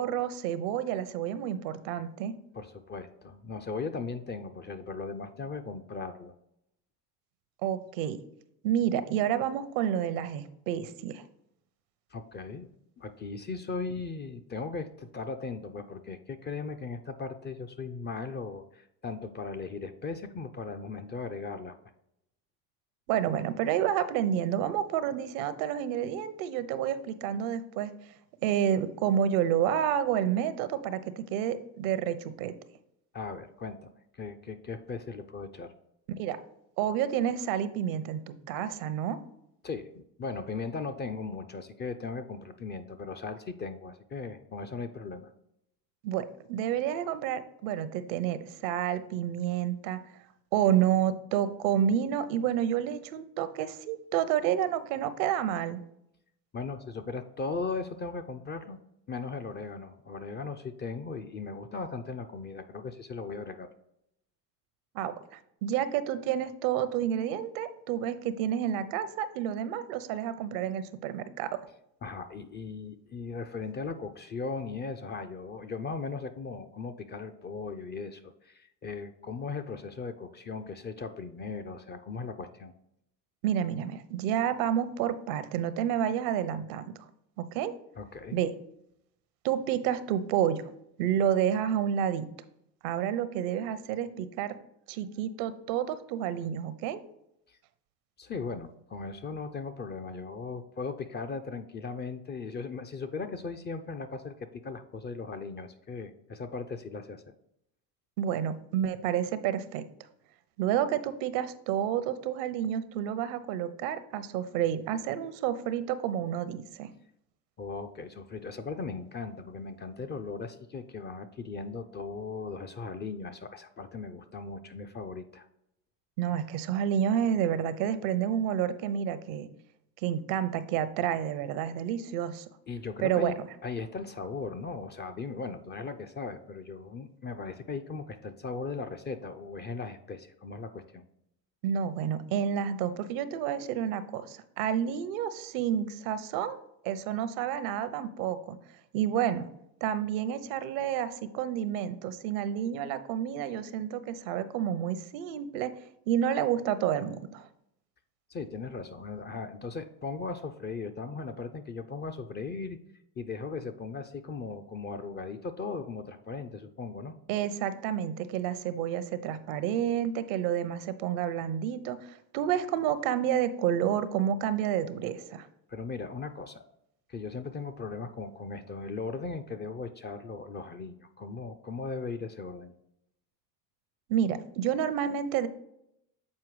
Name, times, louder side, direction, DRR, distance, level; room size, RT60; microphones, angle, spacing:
voice 1, 0.0-2.3 7.6-8.2 8.6-11.2 23.1-27.9 28.4-32.5 36.2-36.4 36.8-39.2 46.0-50.0 50.5-55.8 64.9-71.6 83.4-86.8 87.4-87.7 88.3-88.5 89.4-90.7 91.0-92.3 92.8-94.5 94.9-97.0 108.2-109.8 110.6-116.9 126.2-129.5 130.0-132.4 133.0-133.3 141.6-146.6 146.8-148.6 148.9-149.4 149.8-155.7 156.1-157.5 167.3-175.5 184.1-185.5, right 10 dB, 75° right, 13 dB, 0.7 m, -29 dB
voice 2, 2.5-6.3 12.1-12.7 13.0-21.7 33.1-35.7 39.6-45.3 56.5-58.8 59.1-63.7 72.0-82.7 88.0-88.4 97.5-97.6 98.2-107.2 117.6-125.5 132.7-133.3 133.6-141.0 158.3-162.8 163.2-167.1 175.7-176.6 177.1-182.7, left 4 dB, 25° left, 8 dB, 0.4 m, -38 dB
7.4 x 4.5 x 3.1 m, 0.78 s
supercardioid pair, 85°, 46 cm